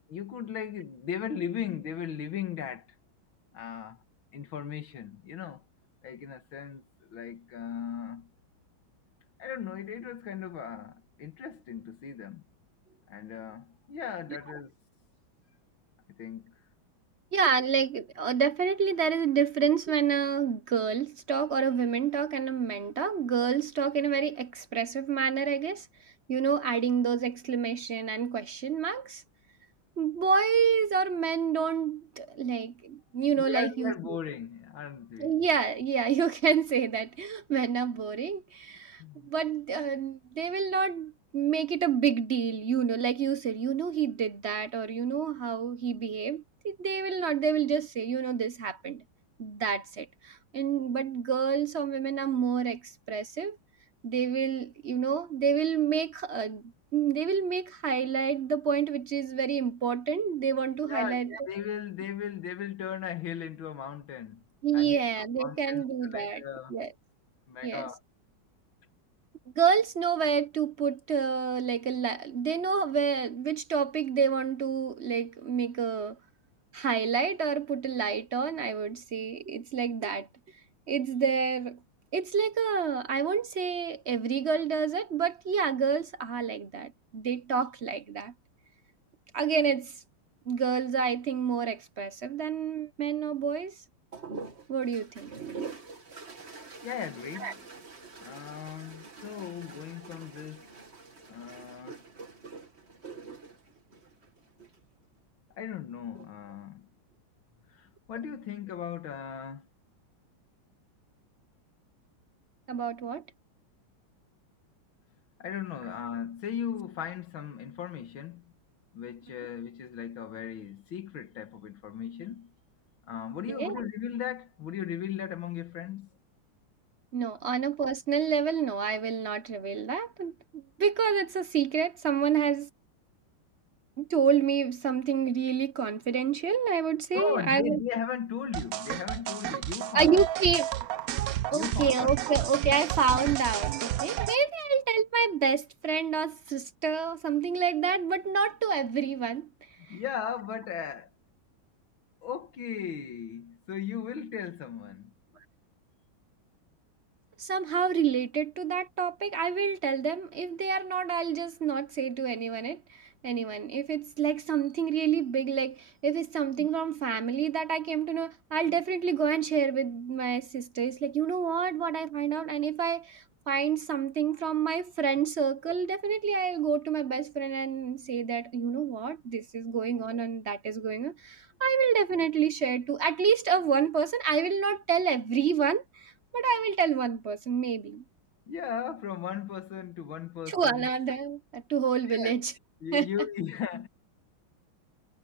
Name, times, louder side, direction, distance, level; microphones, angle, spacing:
voice 1, 0.1-2.9 3.5-4.0 4.3-5.6 6.0-6.8 7.1-8.3 9.4-12.4 13.1-14.7 16.2-16.6 33.4-35.3 39.0-39.3 60.8-64.4 64.7-66.7 67.5-68.0 96.8-97.6 98.2-100.7 101.3-102.0 105.6-106.9 107.7-109.7 115.4-118.5 118.9-122.5 123.1-126.1 137.1-140.2 141.5-142.1 149.9-151.1 152.2-155.1 166.6-166.7 188.5-190.9 192.1-192.4 192.8-193.9, left 8 dB, 75° left, 2.2 m, -37 dB
voice 2, 17.3-25.9 26.3-29.2 30.0-33.9 35.2-49.0 49.4-53.6 54.0-56.6 56.9-61.4 64.6-66.4 66.7-66.9 67.6-67.9 69.6-76.2 76.7-80.3 80.9-81.8 82.1-88.3 89.3-89.9 90.5-93.7 94.7-95.3 97.4-97.5 112.7-113.2 123.5-123.8 127.1-132.7 134.0-137.8 139.9-140.7 141.5-149.5 149.9-150.0 157.4-188.0 190.5-192.5 192.9-193.1, right 7 dB, 60° right, 0.7 m, -28 dB
sound 1, 94.1-104.8 106.0-106.5, right 4 dB, 35° right, 1.9 m, -45 dB
sound 2, 138.5-144.3, right 13 dB, 90° right, 0.8 m, -31 dB
omnidirectional pair, 2.2 m